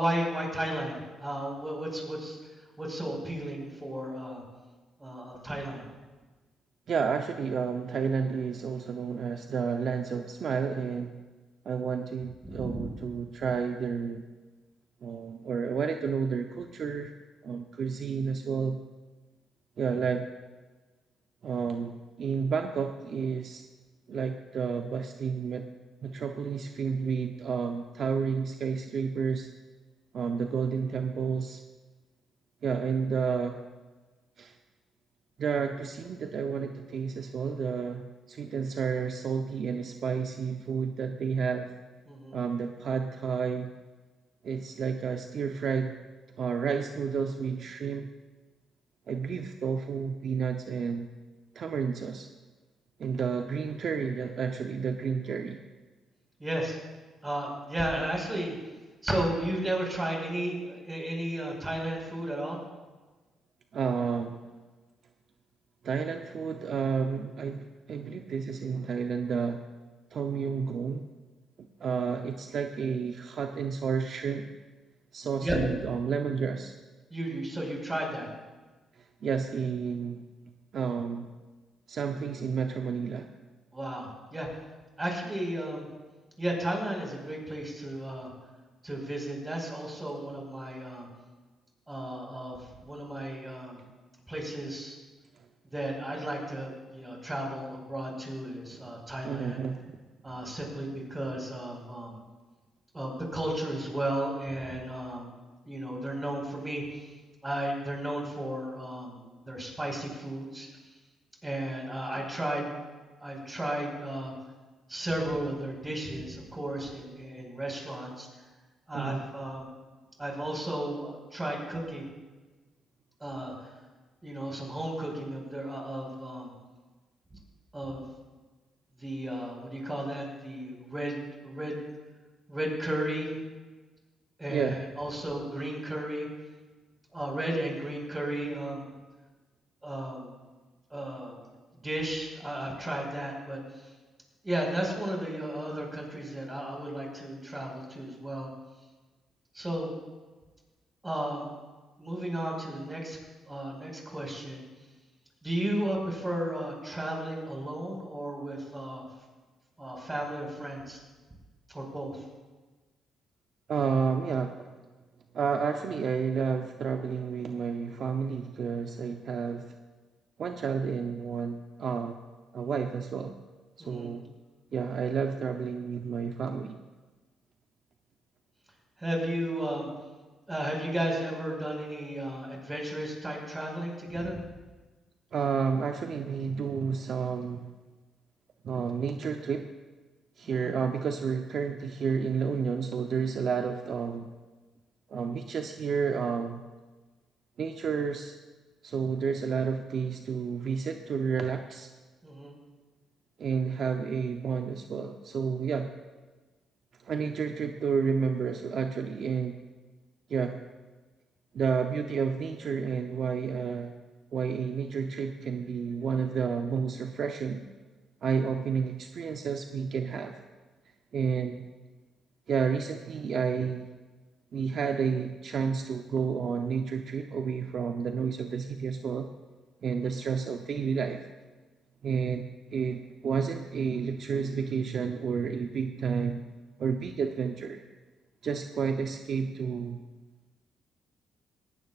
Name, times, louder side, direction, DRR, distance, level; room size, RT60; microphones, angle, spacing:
voice 1, 0.0-2.4 2.8-4.4 5.0-5.8 12.4-12.8 42.1-42.4 56.4-56.8 57.2-58.6 59.0-62.6 75.4-75.6 77.1-78.3 83.7-84.5 85.0-85.9 86.4-88.3 88.8-91.1 91.9-93.8 94.3-95.0 95.7-99.6 100.2-102.2 102.9-105.3 105.6-106.8 107.4-110.7 111.4-112.7 113.2-114.3 114.9-118.3 118.9-119.7 120.2-122.1 123.2-123.5 124.2-126.5 127.7-128.0 129.0-131.8 132.5-133.4 134.4-136.3 137.1-138.9 139.8-140.3 140.9-141.4 141.8-143.6 144.4-148.5 149.5-149.9 151.0-151.5 152.0-153.2 153.5-154.6 155.4-159.0 159.8-161.0 161.7-162.2 173.8-174.1 179.0-179.9 180.5-184.4 190.4-190.7 202.2-202.6, right 1 dB, 15° right, 0 dB, 5.0 m, -34 dB
voice 2, 6.9-11.1 11.6-14.2 15.0-17.1 17.4-18.8 19.8-20.3 21.4-23.6 24.1-25.7 26.0-29.5 30.1-31.6 32.6-33.6 34.4-34.5 35.4-41.7 42.3-43.7 44.4-46.0 46.4-48.1 49.1-51.1 51.5-52.3 53.0-55.6 63.7-64.4 65.8-69.6 70.1-71.0 71.8-74.5 75.1-76.7 79.2-80.2 80.7-81.3 81.9-83.3 98.7-98.8 99.2-99.9 118.9-119.3 134.5-134.8 163.7-164.7 165.3-169.7 170.4-172.2 172.5-173.3 173.8-174.3 174.7-176.8 185.3-187.7 188.6-189.7 190.4-194.3 195.1-196.6 197.6-198.3 198.8-201.9 203.4-205.9 207.0-209.6 210.3-210.6 211.5-213.9 214.3-217.6 218.2-220.4 221.1-221.6 222.5-223.9 224.5-229.3 229.8-231.3 232.0-236.4 236.8-237.8 238.4-240.0, right 6 dB, 60° right, 5 dB, 0.7 m, -31 dB
19.0 x 16.0 x 2.5 m, 1.2 s
cardioid pair, 90°, 0 cm